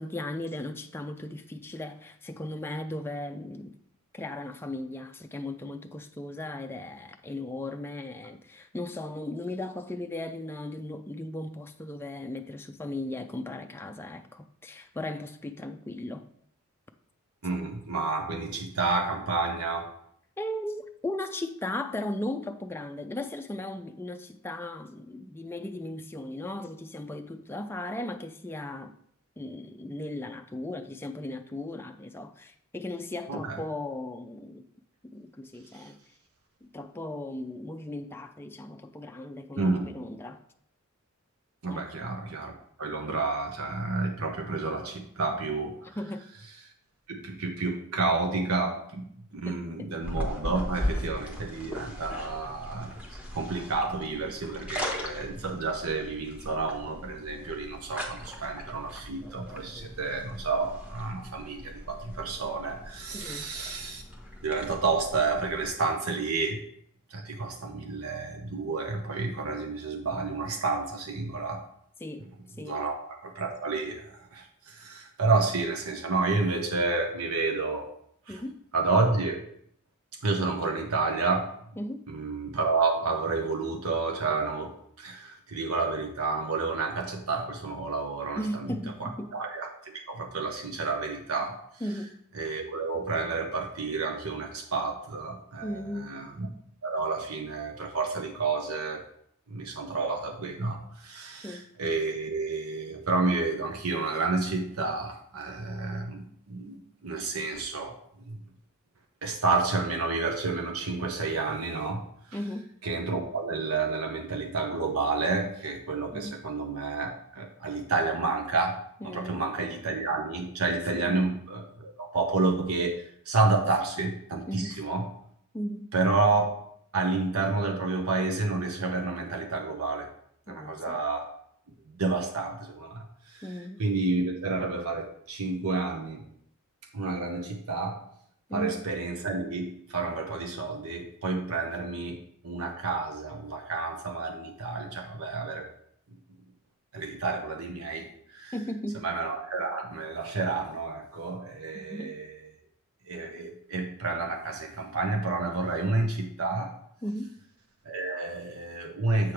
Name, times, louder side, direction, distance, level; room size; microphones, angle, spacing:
voice 1, 0.0-3.8 4.1-16.3 20.4-29.0 29.4-34.6 35.0-36.0 36.6-40.4 41.7-41.8 45.8-46.3 49.5-49.9 63.1-63.5 72.0-72.3 72.6-72.8 78.3-78.6 81.8-82.1 88.4-89.3 91.8-92.2 95.6-96.2 101.4-101.7 112.3-112.7 116.1-116.4 119.0-119.4 120.9-121.2 124.5-124.8 125.5-125.9 130.5-131.0 133.4-133.8 138.5-138.7 148.5-149.0 151.7-152.2 157.0-157.4, left 1 dB, 10° left, 0.3 m, -37 dB
voice 2, 17.4-19.9 33.3-33.6 35.7-35.9 39.6-39.9 41.6-46.0 47.1-53.0 53.3-64.0 64.4-66.6 67.1-71.6 72.6-77.9 78.3-78.4 78.7-79.4 80.2-81.5 82.1-88.7 89.0-91.6 92.3-96.5 96.8-99.0 99.5-107.9 108.3-108.4 109.2-112.0 112.3-112.4 112.8-125.0 125.9-126.6 126.9-130.1 130.5-131.3 131.9-133.5 133.8-136.2 136.9-138.0 138.5-142.2 142.4-145.7 146.9-148.6 148.9-152.4 153.1-156.8 157.8-159.3, right 3 dB, 80° right, 0.8 m, -30 dB
Gentle Water Laps on Georgian Bay, 50.0-65.7, equal, 5° right, 1.1 m, -39 dB
7.5 x 3.3 x 5.9 m
head